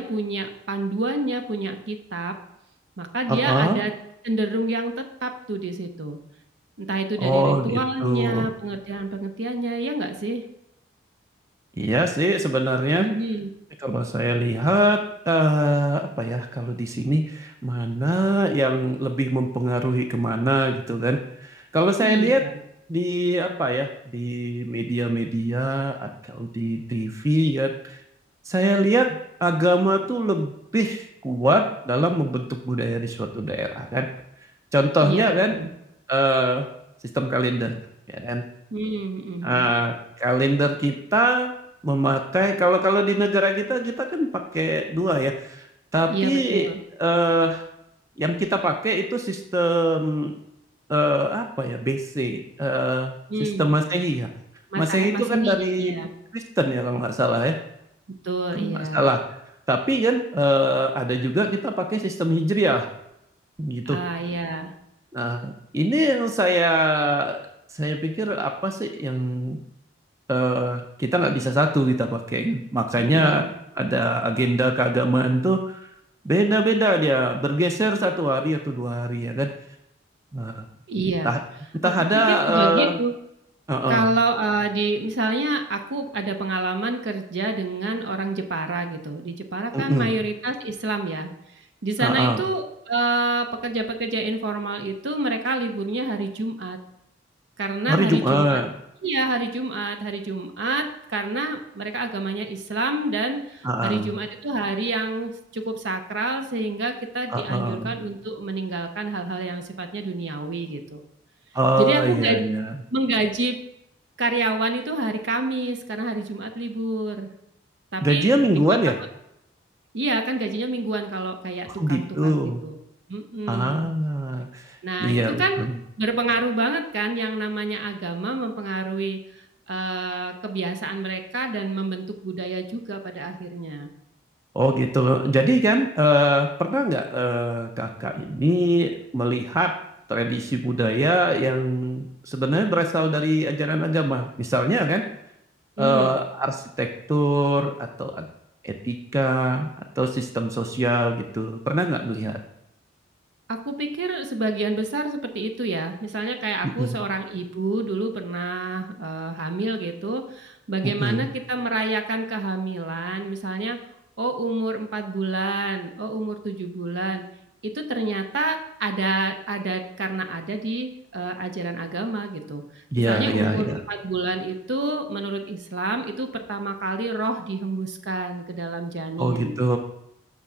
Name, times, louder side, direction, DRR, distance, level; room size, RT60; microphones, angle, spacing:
voice 1, 0.0-2.3 3.0-3.9 4.2-6.2 6.8-10.4 13.0-13.5 22.0-22.5 35.0-35.7 38.7-39.7 46.1-46.8 53.3-53.7 54.7-56.1 58.2-59.1 63.9-64.7 73.0-73.5 80.9-81.3 81.8-83.1 83.9-91.3 91.8-96.8 97.6-98.6 99.0-111.0 111.8-112.4 112.9-113.6 114.2-117.3 117.9-118.8 119.9-122.8 123.1-123.9 124.8-125.6 126.0-129.2 129.7-133.9 145.8-146.1 153.5-163.8 164.2-167.2 167.6-172.6 173.0-179.6, right 2 dB, 70° right, 7 dB, 0.7 m, -27 dB
voice 2, 3.3-3.8 7.2-8.5 11.8-13.1 13.8-15.0 15.3-22.4 22.9-28.0 28.5-34.1 34.7-35.5 36.1-36.7 37.1-37.8 38.1-38.4 39.4-41.5 41.8-45.7 45.9-46.7 47.0-47.6 48.2-50.3 50.9-54.3 54.8-55.9 56.3-57.6 58.5-59.2 59.7-62.9 63.6-64.0 65.1-67.4 67.8-69.6 70.3-73.5 73.8-75.9 76.2-79.5 80.3-80.6 81.2-81.4 81.8-83.0 83.7-84.1 89.7-90.2 92.0-92.4 97.9-98.7 103.6-104.1 107.3-107.9 111.5-112.7 118.0-119.0 121.7-122.6 123.5-125.7 134.5-139.7 140.1-145.0 145.8-148.3 148.6-149.7 150.0-152.4 156.8-156.9 160.8-161.3 172.9-173.8 179.2-179.8, right 1 dB, 15° right, 5 dB, 0.4 m, -23 dB
6.1 x 3.5 x 5.6 m, 0.79 s
head